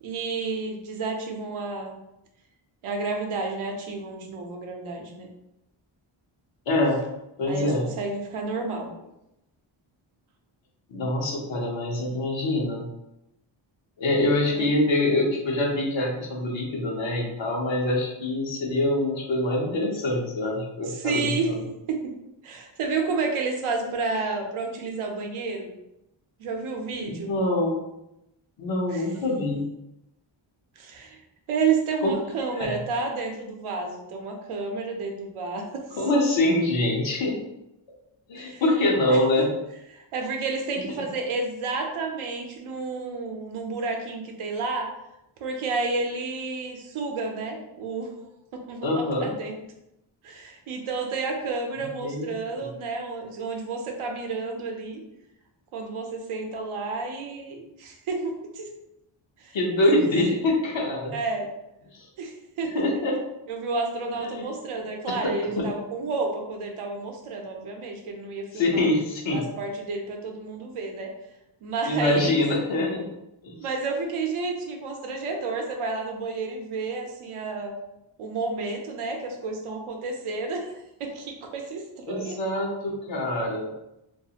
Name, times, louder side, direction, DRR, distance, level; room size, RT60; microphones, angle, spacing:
voice 1, 0.0-1.9 2.8-5.3 7.4-7.7 8.0-8.9 14.6-14.7 20.9-21.5 21.9-22.1 22.4-25.7 26.4-27.3 28.9-29.0 30.8-31.2 31.5-35.9 38.4-38.6 39.1-39.2 39.9-44.9 45.4-48.1 48.5-48.9 49.2-49.5 50.2-55.0 55.7-58.7 59.4-59.5 60.0-60.4 61.1-61.5 62.2-63.0 63.5-68.9 69.3-71.1 71.6-72.4 73.6-77.7 78.2-82.4, right 4 dB, 90° right, 3 dB, 0.7 m, -31 dB
voice 2, 6.7-7.0 7.4-7.9 10.9-12.9 14.0-21.6 27.1-27.8 28.6-29.6 32.0-32.1 32.6-32.8 36.0-37.4 38.3-39.5 48.8-49.3 52.0-52.3 52.6-52.7 59.5-61.2 61.9-62.1 62.7-63.2 64.2-64.4 65.2-65.7 68.5-69.4 71.9-73.1 73.4-73.5 82.1-83.7, left 1 dB, 65° left, -1 dB, 0.8 m, -25 dB
2.5 x 2.4 x 2.8 m, 0.87 s
wide cardioid pair, 140°, 48 cm